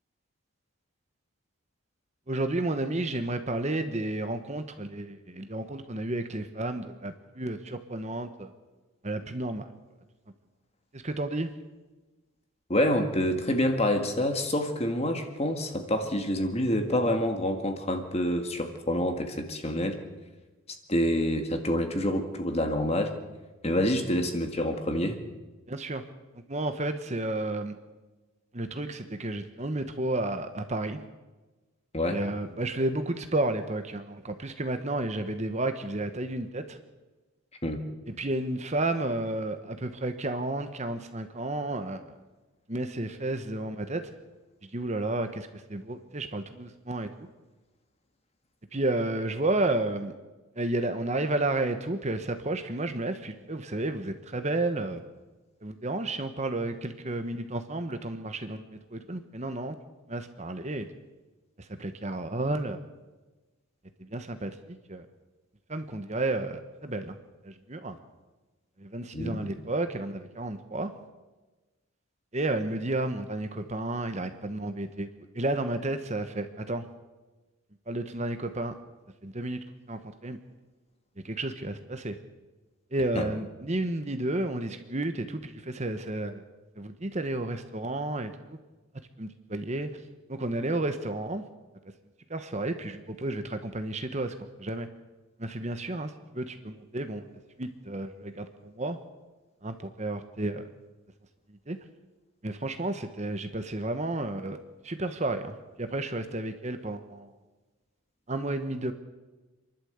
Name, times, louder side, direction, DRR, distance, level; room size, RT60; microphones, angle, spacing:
voice 1, 2.3-8.5 9.0-9.7 10.9-11.5 25.7-26.0 26.5-27.8 28.5-31.0 32.1-36.8 38.2-42.1 42.7-44.1 44.7-47.1 48.7-50.1 50.6-55.0 55.6-59.8 60.1-60.9 61.8-62.8 64.1-65.0 65.7-67.1 67.4-67.9 68.8-70.9 72.3-75.1 75.3-76.8 77.9-78.7 79.2-79.6 79.9-80.4 81.2-82.2 82.9-86.4 86.8-88.6 89.2-90.0 90.3-91.4 92.3-94.9 95.4-97.3 97.6-99.0 99.6-100.6 101.7-101.8 102.4-104.6 104.8-107.3 108.3-108.9, right 2 dB, 30° right, 8 dB, 1.0 m, -32 dB
voice 2, 12.7-20.0 20.7-23.2 23.6-25.2 31.9-32.2 37.6-37.8 69.1-69.5 83.1-83.3, left 1 dB, 30° left, 6 dB, 1.9 m, -27 dB
27.5 x 11.5 x 8.1 m, 1.2 s
head